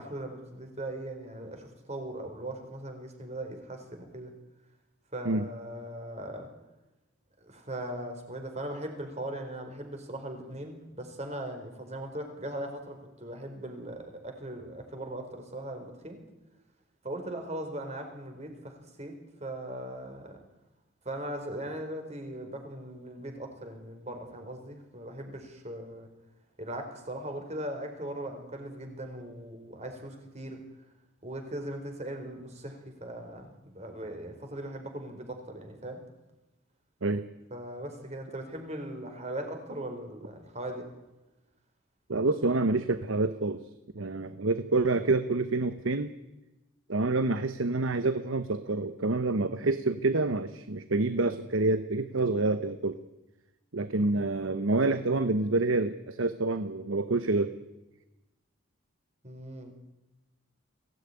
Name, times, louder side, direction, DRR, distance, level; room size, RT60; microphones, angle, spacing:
voice 1, 0.0-4.3 5.1-6.5 7.4-16.2 17.0-19.1 19.4-20.4 21.0-26.1 26.6-30.6 31.2-36.0 37.5-40.9 59.2-59.7, right 1 dB, 35° right, 4 dB, 4.6 m, -39 dB
voice 2, 42.1-43.6 43.9-46.1 46.9-53.0 53.7-57.5, right 2 dB, 75° right, 11 dB, 1.0 m, -27 dB
22.5 x 17.5 x 9.9 m, 1.0 s
head